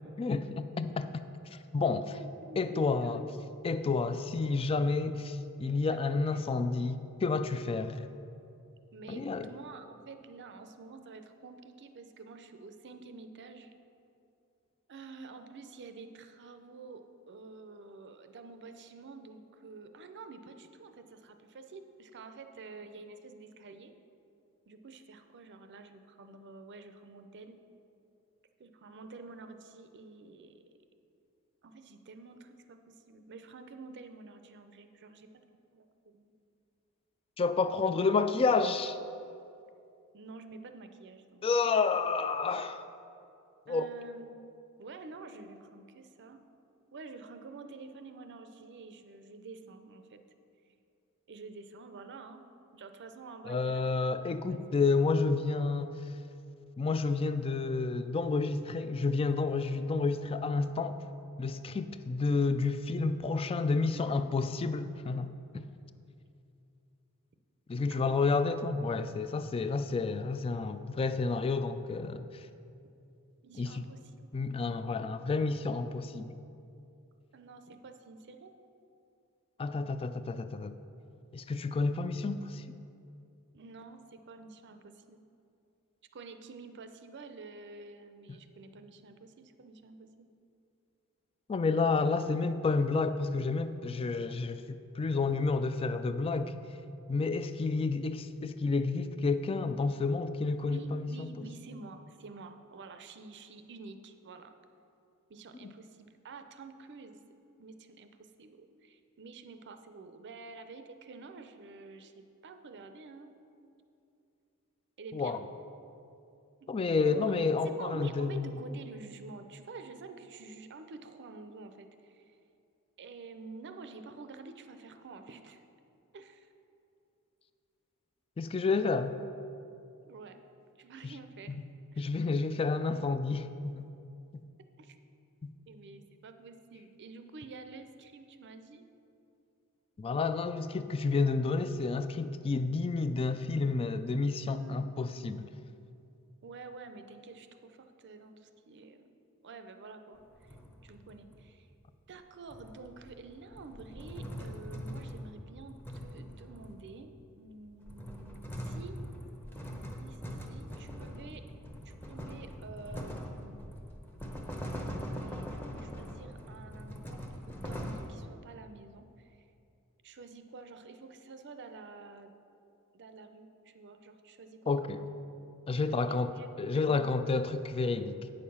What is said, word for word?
Bon, et toi, et toi, si jamais il y a un incendie, que vas-tu faire? Mais Il y écoute, a- moi, en fait, là, en ce moment, ça va être compliqué parce que moi, je suis au cinquième étage. Euh, en plus, il y a des travaux euh, dans mon bâtiment, donc... euh, Ah non, mais pas du tout, en fait, ça sera plus facile. Parce qu'en fait, euh, il y a une espèce d'escalier. Du coup, je vais faire quoi? Genre là, je vais prendre... euh, Ouais, je vais prendre mon tel. Qu'est-ce que je prends? Mon tel, mon ordi et... En fait, j'ai tellement de trucs, c'est pas possible. Mais je prends que mon tel et mon ordi, en vrai. Genre, j'ai pas de... Tu vas pas prendre le maquillage? Non, je mets pas de maquillage, non. Ah. Oh, Euh, ouais, non, je vais prendre que ça. Ouais, je vais prendre que mon téléphone et mon ordi et je, je descends, en fait. Et je descends, voilà, hein. Genre, de toute façon, en bas, il y a tout. Euh, écoute, euh, moi je viens, moi je viens de d'enregistrer, je viens d'enregistrer d'enregistrer à l'instant le script de, du film prochain de Mission Impossible. Est-ce que tu vas le regarder, toi? Ouais, c'est ça, c'est ça, c'est ça, c'est un vrai scénario, donc euh, Mission issu Impossible. un, ouais, un vrai Mission Impossible. Ah non, c'est quoi? C'est une série? Attends, attends, attends, attends, attends, attends. Est-ce que tu connais pas Mission Impossible? Non, c'est quoi Mission Impossible? Je connais Kim Possible, euh, mais je connais pas Mission Impossible. C'est quoi Mission Impossible? Non, mais là, là, c'est même pas une blague parce que j'ai même, je, je suis plus en humeur de faire de blagues. Mais est-ce qu'il y ex- est-ce qu'il existe quelqu'un dans ce monde qui ne connaît pas Oui, Mission oui, oui, Impossible? c'est moi, c'est moi. Voilà, je suis, je suis unique, voilà. Mission Impossible. Ah, Tom Cruise. Mission Impossible. Mission Impossible. Ben, la vérité que non, je j'ai pas regardé, hein. Elle est bien? Waouh. Non, mais, non, mais on C'est quoi? parle Mets, de. mets de côté le jugement. Tu vois, je sens que tu juges un peu trop à mon goût, en fait. Et non, moi, j'ai pas regardé. Tu vas faire quoi, en fait? Qu'est-ce que je vais faire? Ouais, tu vas Je, rien faire. je vais, je vais faire un incendie. Eh, mais c'est pas possible. Et du coup, il y a le script, tu m'as dit? Voilà, là, le script que tu viens de me donner, c'est un script qui est digne d'un film de Mission Impossible. Ouais, ouais, mais t'inquiète, je suis trop forte dans tout ce qui est... Ouais, ben voilà, quoi. Tu me connais. D'accord, donc euh, là en vrai, euh, moi j'aimerais bien te demander hum, si, si, si, si tu pouvais, tu pouvais, euh, tu pouvais, tu pouvais choisir un endroit pour dormir qui soit pas la maison. Tu choisis quoi? Genre, il faut que ça soit dans la, dans la rue, tu vois. Genre, tu choisis quoi Ok, comme endroit? je vais te raconter, je vais te raconter un truc véridique.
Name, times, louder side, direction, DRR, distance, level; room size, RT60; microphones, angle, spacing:
voice 1, 0.2-1.2 1.7-2.0 2.6-3.2 3.6-8.1 9.1-9.5 37.4-39.0 41.4-42.8 43.7-43.9 53.5-56.0 56.8-61.0 61.4-65.3 65.5-65.7 67.7-72.3 73.6-73.8 74.3-76.3 79.6-80.7 81.3-82.6 91.5-96.5 97.1-101.3 105.6-105.7 115.1-115.4 116.7-118.6 128.4-129.2 131.0-131.1 132.0-133.9 134.3-134.4 135.4-135.5 140.0-145.5 174.7-175.0 175.7-176.3 176.6-178.3, left 4 dB, 25° left, 11 dB, 0.3 m, -30 dB
voice 2, 1.8-3.3 5.9-6.4 8.9-13.7 14.9-23.9 24.7-27.6 28.6-30.6 31.6-35.3 35.7-36.3 40.1-41.6 43.7-44.3 44.8-46.4 46.9-50.2 51.3-54.1 54.5-54.8 67.9-68.2 73.4-74.3 77.3-78.6 83.5-85.3 86.1-90.3 100.7-104.5 105.3-107.2 107.6-113.3 115.0-115.5 116.6-116.7 117.0-117.3 117.6-122.4 123.0-125.6 126.1-126.5 130.0-130.4 130.8-131.5 131.9-132.0 134.8-135.0 135.7-138.8 144.5-145.4 146.4-149.1 149.4-150.6 150.8-151.7 152.1-159.0 160.0-161.5 161.8-163.8 165.2-165.5 165.7-169.4 170.0-172.3 172.9-175.2 175.8-177.2, right 3 dB, 50° right, 8 dB, 0.6 m, -49 dB
sound 1, 150.2-151.5 152.5-157.1 157.6-168.1, equal, 10° left, 0.8 m, -42 dB
8.8 x 6.6 x 5.5 m, 2.6 s
head